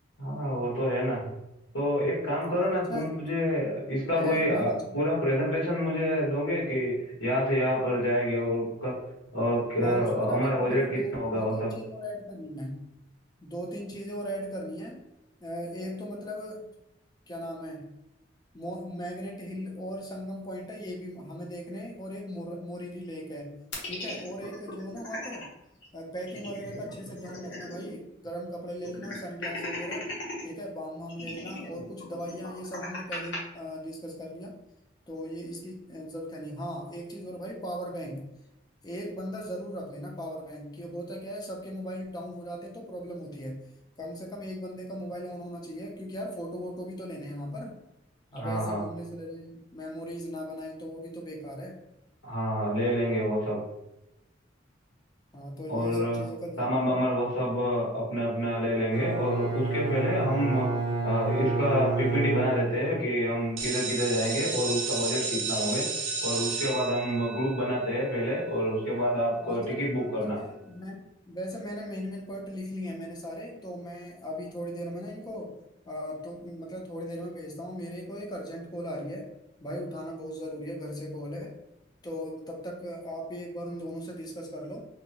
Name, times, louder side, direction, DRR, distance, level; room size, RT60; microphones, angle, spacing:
voice 1, 0.2-1.3 1.7-9.0 9.3-11.7 48.3-48.8 52.2-53.6 55.7-56.3 56.6-60.7 61.0-65.9 66.2-70.4, equal, 85° left, -5 dB, 1.3 m, -28 dB
voice 2, 2.5-3.2 4.1-5.0 9.8-12.9 13.4-15.0 15.4-16.7 17.3-17.9 18.5-25.5 25.9-30.1 30.4-34.6 35.1-38.3 38.8-43.7 44.0-47.8 48.3-51.8 55.3-57.1 67.5-67.7 69.4-75.5 75.9-79.3 79.6-81.6 82.0-84.9, equal, 20° left, -1 dB, 0.5 m, -38 dB
sound 1, 23.7-25.5 25.8-25.9 26.2-28.0 28.2-28.3 28.8-30.4 31.1-33.4, left 1 dB, 60° left, 0.7 m, -38 dB
Bowed string instrument, 58.9-63.1, right 3 dB, 25° right, 0.7 m, -30 dB
sound 2, 63.6-69.2, right 4 dB, 90° right, 0.4 m, -34 dB
2.6 x 2.0 x 2.7 m, 0.91 s
head